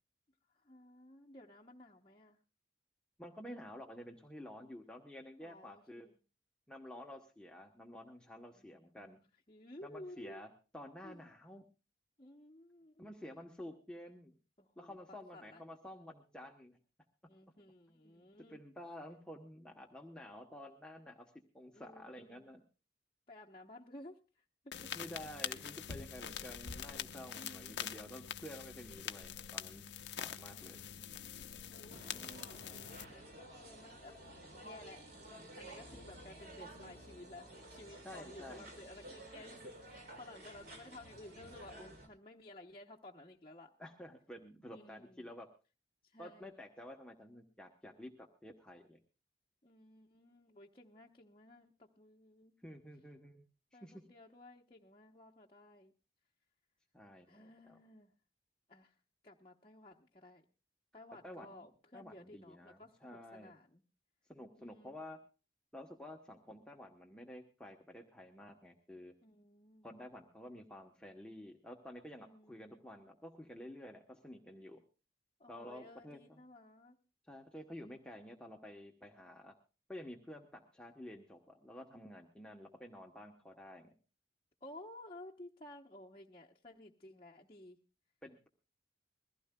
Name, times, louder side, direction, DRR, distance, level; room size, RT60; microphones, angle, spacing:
voice 1, 0.5-2.4 5.4-6.2 8.5-9.2 9.5-10.4 11.0-11.3 12.2-13.1 14.6-15.6 17.3-18.6 21.7-22.5 23.3-24.9 25.4-25.7 26.0-26.1 27.3-27.8 30.5-31.2 31.7-33.3 33.7-35.0 35.6-43.7 44.7-45.3 46.0-46.6 49.6-52.6 53.7-55.9 57.3-58.1 58.7-59.0 59.2-60.4 60.9-63.8 64.6-65.0 69.2-69.9 72.2-72.8 75.4-76.9 84.6-87.8, left 1 dB, 30° left, 0 dB, 0.8 m, -55 dB
voice 2, 3.2-6.1 6.7-9.2 9.8-10.5 10.7-11.6 13.0-14.4 14.8-16.8 17.9-22.6 24.9-29.8 30.2-30.8 35.9-36.0 38.0-38.7 43.8-45.5 46.2-49.0 52.6-53.4 53.7-54.0 56.9-57.8 61.2-61.7 61.9-63.5 64.3-65.2 65.7-69.1 69.8-74.8 75.5-76.4 77.3-79.6 79.9-83.9 88.2-88.5, left 1 dB, 5° left, 2 dB, 0.9 m, -51 dB
sound 1, 24.7-33.0, left 8 dB, 70° left, 0.7 m, -45 dB
sound 2, 31.9-42.1, right 1 dB, 55° right, 3.2 m, -52 dB
22.0 x 15.5 x 2.2 m, 0.33 s
head